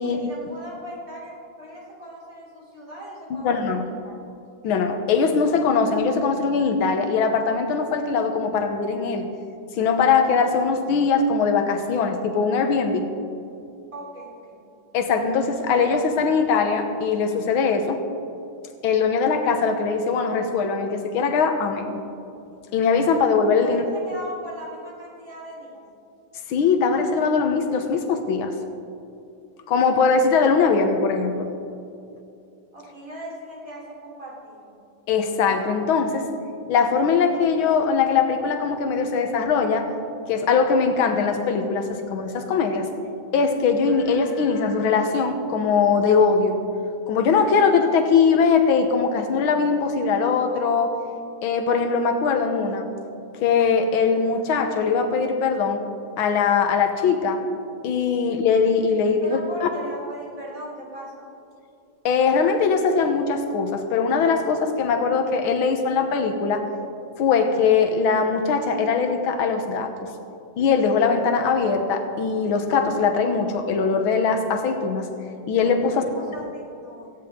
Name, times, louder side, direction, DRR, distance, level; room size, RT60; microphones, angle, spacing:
voice 1, 0.1-4.2 13.9-14.6 23.6-25.8 32.7-34.8 59.2-61.3 75.8-77.2, equal, 40° right, -5 dB, 3.9 m, -39 dB
voice 2, 3.3-3.8 4.6-9.3 9.7-13.1 14.9-18.0 18.8-22.0 22.7-23.8 26.5-28.5 29.7-31.5 35.1-36.2 36.7-39.9 40.3-42.9 43.3-46.6 47.1-50.9 51.4-52.9 53.4-55.8 56.2-57.4 57.8-59.7 62.1-66.7 67.2-70.1 70.6-75.1 75.5-76.0, left 5 dB, 85° left, 6 dB, 1.8 m, -21 dB
18.0 x 15.5 x 3.7 m, 2.7 s
omnidirectional pair, 2.2 m